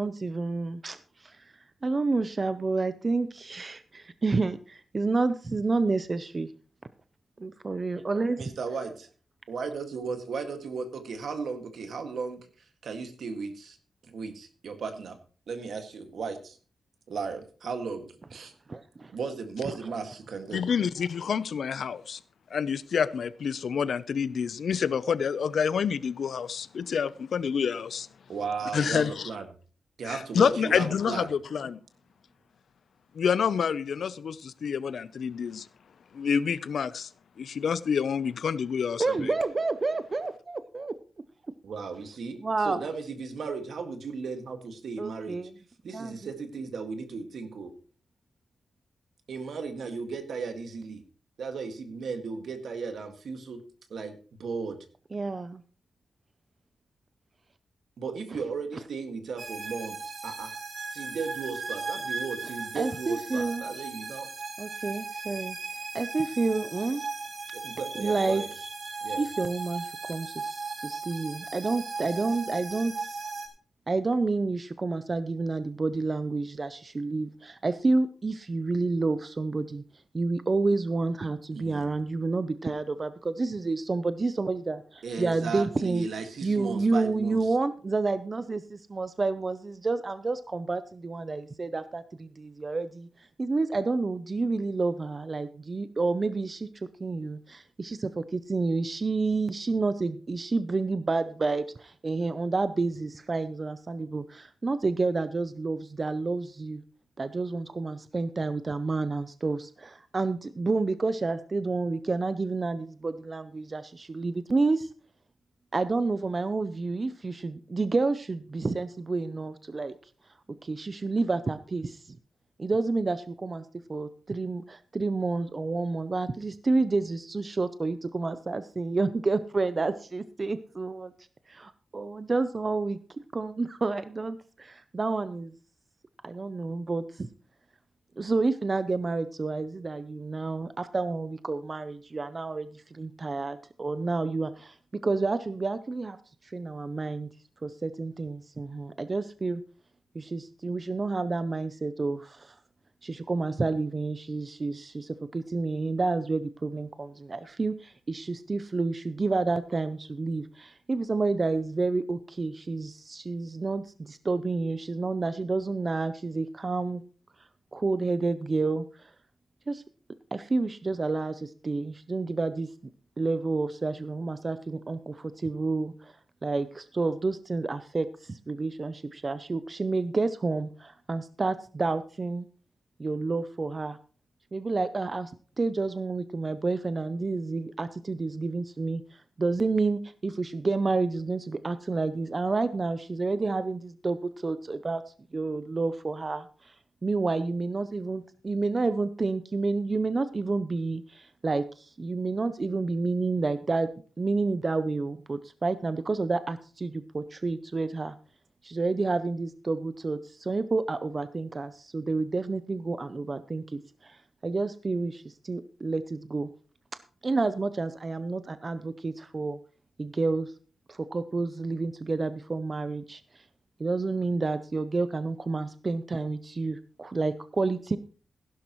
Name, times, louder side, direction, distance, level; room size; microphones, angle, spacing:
voice 1, 0.0-1.5 1.8-6.5 7.4-8.4 18.7-19.1 39.0-41.0 42.4-42.8 45.0-45.5 45.9-46.2 55.1-55.6 62.8-63.6 64.6-65.6 65.9-67.0 68.0-68.4 69.2-73.2 73.9-79.8 80.1-86.0 86.4-93.1 93.4-106.8 107.2-114.9 115.7-119.9 120.6-122.2 122.6-131.1 131.5-133.0 133.3-135.5 136.2-137.3 138.2-146.2 146.4-147.3 147.6-149.6 150.1-152.5 153.0-167.0 167.7-169.1 169.7-169.8 170.3-172.7 173.2-176.1 176.4-182.5 183.0-184.0 184.5-185.3 185.6-195.0 195.3-196.7 197.0-203.9 204.2-208.1 208.6-216.5 217.2-219.6 220.0-220.5 220.9-223.4 223.8-228.0, right 3 dB, 30° right, 0.5 m, -29 dB
voice 2, 8.4-9.1 9.5-12.5 12.8-13.8 14.1-15.2 15.5-16.6 17.1-18.5 19.1-20.7 28.3-29.5 30.0-31.3 41.6-45.4 45.8-47.7 49.3-51.0 51.4-53.6 53.9-54.8 58.0-60.5 60.9-64.3 67.5-68.5 69.0-69.2 81.5-81.8 85.0-87.5, right 5 dB, 70° right, 1.9 m, -36 dB
voice 3, 20.5-22.2 22.5-28.1 28.7-29.3 30.0-31.8 33.1-35.7 36.1-37.1 37.4-39.3, left 6 dB, 65° left, 0.6 m, -28 dB
sound 1, 59.4-73.5, right 4 dB, 50° right, 3.3 m, -37 dB
16.0 x 11.5 x 3.0 m
wide cardioid pair, 160°, 0 cm